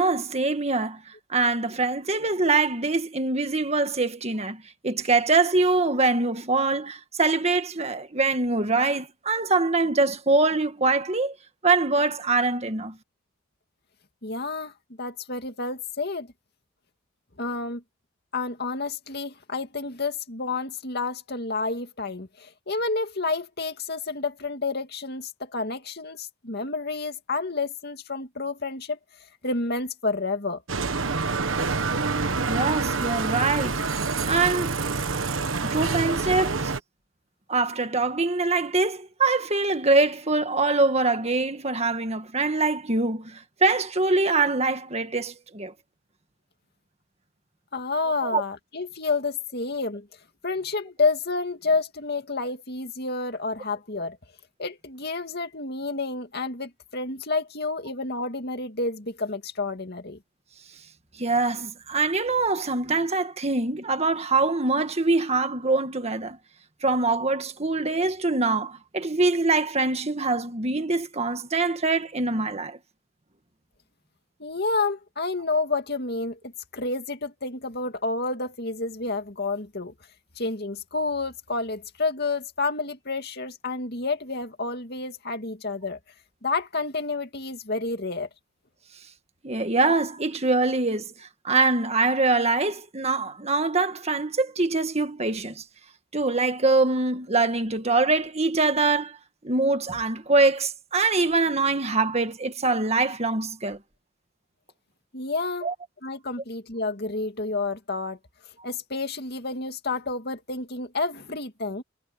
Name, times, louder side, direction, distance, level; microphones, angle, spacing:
voice 1, 0.0-11.3 11.6-13.0 31.7-31.8 32.5-33.8 34.3-34.8 35.6-36.7 37.5-45.7 48.2-48.4 61.2-66.4 66.8-72.8 89.4-91.1 91.4-95.6 96.1-99.2 99.4-103.8 105.6-105.7, right 3 dB, 35° right, 1.7 m, -24 dB
voice 2, 14.2-14.7 15.0-16.3 17.4-17.8 18.3-29.0 29.4-30.6 47.7-50.1 50.4-54.2 54.6-60.2 74.4-79.9 80.4-86.0 86.4-88.3 105.1-105.7 106.0-108.2 108.6-111.8, left 3 dB, 55° left, 2.4 m, -29 dB
Bicycle, 30.7-36.8, right 4 dB, 80° right, 1.4 m, -27 dB
head